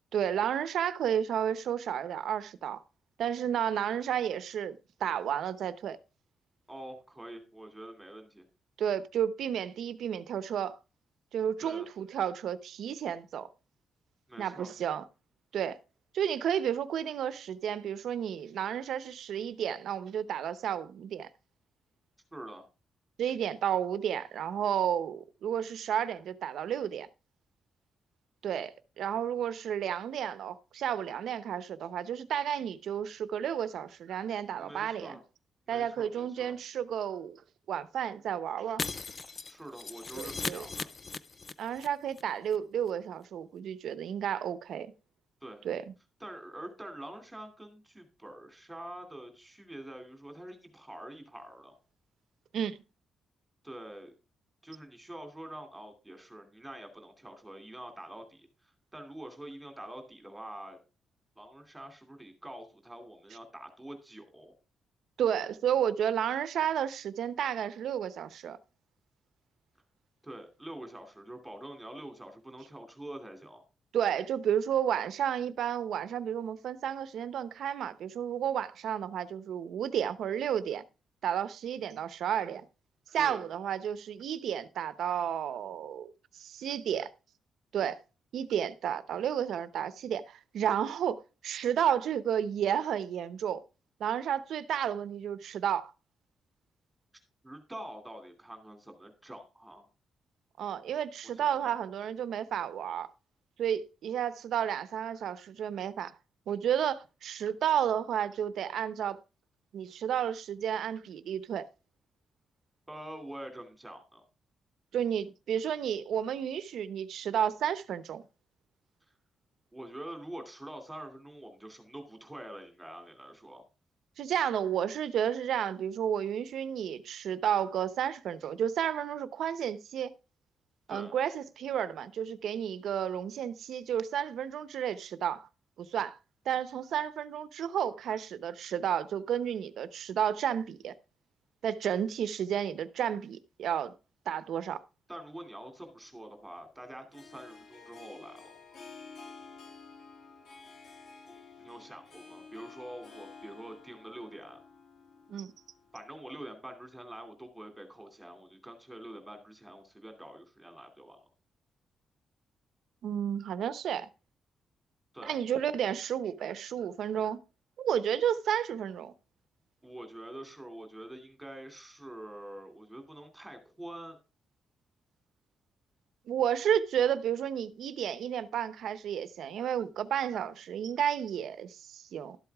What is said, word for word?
对，狼人杀可以稍微收少一点，二十刀，但是呢，狼人杀也是打完了再退。哦，可以，我觉得没问题。对，就是避免第一，避免跳车，就是中途跳车，提前走，那不行。对，就你可以比如说规定个时间，比如说你狼人杀是十一点，那我们就打到下午五点。是的。十一点到五点，然后如果是十二点就打到六点。对，然后如果是两点的，下午两点开始的话，就是大概你就是个六个小时，两点打到八点，大家可以中间吃个晚饭再玩玩。是的，我就是这么想的。狼人杀可以打六六个小时，我估计觉得应该 OK。对对。但是而但是狼人杀跟剧本杀的区别在于说，它是一盘儿一盘儿的。嗯。对。就是你需要说让哦，也是你那也不能跳车，一定要打到底。但如果说一定要打到底的话，狼人杀是不是得告诉他我们要打多久？对，所以我觉得狼人杀的时间大概是六个小时。对，六个小时就是保证你要六个小时不能跳车才行。对，就比如说晚上，一般晚上，比如说我们分三个时间段开嘛，比如说如果晚上的话就是五点或者六点打到十一点到十二点。下午的话就是一点打到七点，对，一点打到六个小时打到七点，然后迟到这个也很严重。狼人杀最大的问题就是迟到。迟到到底看看怎么整哈？嗯，因为迟到的话，很多人就没法玩，所以一下迟到两三个小时这没法。我觉得迟到的话就得按照你迟到的时间按比例退。呃，我也这么想的。就你，比如说你，我们允许你迟到三十分钟。我觉得如果迟到三十分钟，我们就什么都不退了，应该按理来说。是这样的，我是觉得是这样的，比如说我允许你迟到个三十分钟，就三十分钟是宽限期，嗯 ，grace period 嘛，就是给你一个容限期，就是三十分钟之内迟到不算，但是从三十分钟之后开始的迟到，就根据你的迟到占比。在整体时间里的占比要打多少？但如果你要这么说的话，大家都三十分钟之后来了，你有想过吗？比如说我，比如说我定的六点，嗯，反正我六点半之前来，我都不会被扣钱，我就干脆六点半之前我随便找一个时间来不就完了？嗯，好像是哎。那你就六点十五呗，十五分钟，我觉得就三十分钟。我觉得是，我觉得应该是，我觉得不能太宽。我是觉得，比如说你一点一点半开始也行，因为五个半小时应该也行。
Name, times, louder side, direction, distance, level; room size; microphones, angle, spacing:
voice 1, 0.1-2.8 3.2-6.0 8.8-10.8 11.3-13.5 14.4-15.0 15.5-15.8 16.1-21.3 23.2-27.1 28.4-35.2 35.7-37.4 37.7-38.8 40.1-40.6 41.6-44.9 45.6-45.9 52.5-52.8 65.2-68.6 73.9-80.8 81.2-82.7 83.1-87.1 87.7-88.0 88.3-93.6 94.0-95.9 100.6-103.1 103.6-106.1 106.5-109.2 109.7-111.7 114.9-118.2 124.2-130.1 130.9-135.5 135.8-136.2 136.5-140.9 141.6-143.9 144.3-144.8 155.3-155.5 163.0-164.1 165.2-167.4 167.8-169.1 176.3-182.4, right 9 dB, 70° right, 0.9 m, -32 dB
voice 2, 6.7-8.5 11.6-11.9 14.3-14.7 22.3-22.7 34.6-35.2 35.7-36.5 39.5-40.9 45.4-45.7 46.2-51.7 53.6-54.1 54.6-60.8 61.4-64.5 70.2-73.6 83.2-83.4 97.4-99.9 101.4-101.8 112.9-114.2 119.7-123.6 130.9-131.1 145.1-148.5 151.6-154.6 155.9-161.2 165.1-165.4 169.8-174.2, right 1 dB, 5° right, 2.6 m, -46 dB
Shatter, 38.8-41.9 42.1-42.2 42.5-42.6, left 4 dB, 30° left, 0.5 m, -38 dB
Harp, 145.7-156.2, left 4 dB, 55° left, 2.6 m, -52 dB
12.5 x 8.1 x 3.5 m
wide cardioid pair, 155°, 0 cm